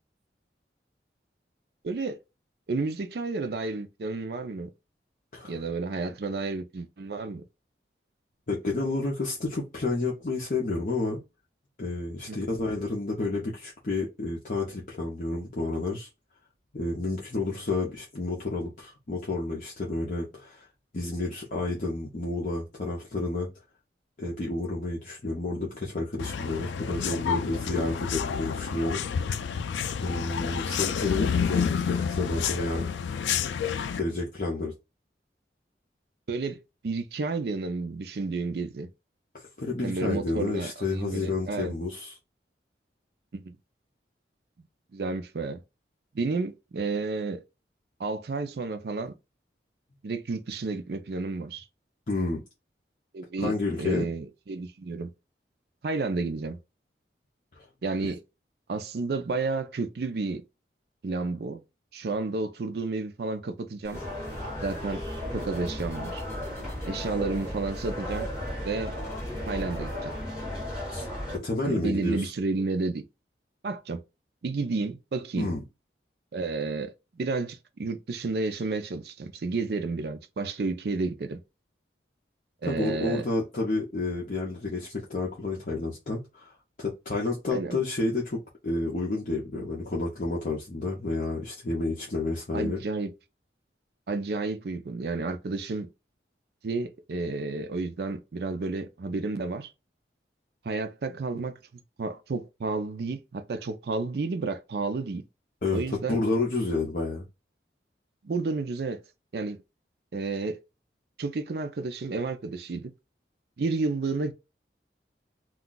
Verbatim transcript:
Böyle önümüzdeki aylara dair bir planın var mı? Ya da böyle hayatına dair bir planın var mı? Ya genel olarak aslında çok plan yapmayı sevmiyorum ama e, Hı işte hı. yaz aylarında böyle bir küçük bir e, tatil planlıyorum bu aralar. E, mümkün olursa işte bir motor alıp motorla işte böyle İzmir, Aydın, Muğla taraflarına e, bir uğramayı düşünüyorum. Orada birkaç arkadaşım da var. Biraz onları da ziyaret etmeyi düşünüyorum. E, sen, senin yakın zamanda veya gelecek planların. Böyle bir iki aylığına mı düşündüğün gezi? Böyle bir Hani iki böyle aylığına motorla işte alayım böyle. Haziran, Evet. Temmuz. Hı hı. Güzelmiş baya. Benim eee altı ay sonra falan direkt yurt dışına gitme planım var. Hmm. E, Bir Hangi ülkeye? eee, şey düşünüyorum. Tayland'a gideceğim. Yani aslında bayağı köklü bir plan bu. Şu anda oturduğum evi falan kapatacağım. Zaten çok az eşyam var. Eşyalarımı falan satacağım ve Tayland'a gideceğim. E, temelli Hani mi belirli bir gidiyorsun? süreliğine de değil. Bakacağım. Bir gideyim, bakayım. Hmm. Ee, birazcık yurt dışında yaşamaya çalışacağım. İşte gezerim birazcık. Başka ülkeye de giderim. Tabii or- Ee, orada tabii e, bir yerlere geçmek daha kolay Tayland'dan. Ta Tayland'da hatta aynen. şey de çok e, uygun diyebiliyorum. Hani konaklama tarzında veya işte yeme içme vesaire. Acayip, acayip uygun. Yani arkadaşım ki e, o yüzden biraz böyle haberim de var. Hayatta kalmak çok pa- çok pahalı değil. Hatta çok pahalı değil, bırak pahalı değil. O Evet, tabii yüzden buradan ucuz yani bayağı. buradan ucuz, evet. Yani e, çok yakın arkadaşım, ev arkadaşıydı. Bir yıllığına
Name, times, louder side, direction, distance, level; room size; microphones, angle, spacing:
voice 1, 1.8-2.2 2.7-4.7 5.4-7.4 12.3-12.4 36.3-38.9 39.8-41.7 43.3-43.5 44.9-45.6 46.1-47.4 48.0-49.1 50.0-51.6 53.1-55.1 55.8-56.6 57.8-58.2 58.7-60.4 61.0-61.6 61.9-64.0 64.6-65.0 65.3-66.2 66.9-68.3 68.6-68.9 69.5-70.1 71.6-73.0 73.6-74.0 74.4-75.5 76.3-81.4 82.6-83.3 87.5-87.8 92.5-93.1 94.1-95.9 96.6-99.7 100.6-101.6 102.0-105.2 105.7-106.2 108.2-109.0 109.3-109.6 110.1-110.6 111.2-112.9 113.6-114.3, right 3 dB, 60° right, 0.4 m, -31 dB
voice 2, 8.5-11.2 11.8-16.1 16.7-20.7 20.9-23.5 24.2-29.0 29.3-29.5 30.0-32.9 34.0-34.7 39.3-42.2 52.1-52.4 53.4-54.1 70.9-71.1 71.3-72.3 75.4-75.6 82.6-86.5 86.8-92.8 105.6-107.2, left 2 dB, 45° left, 0.6 m, -30 dB
sound 1, 26.2-34.0, left 7 dB, 85° left, 0.3 m, -29 dB
sound 2, 63.8-70.0, equal, 15° left, 1.1 m, -49 dB
sound 3, 63.9-71.4, left 1 dB, 5° right, 1.3 m, -35 dB
2.3 x 2.2 x 3.8 m
head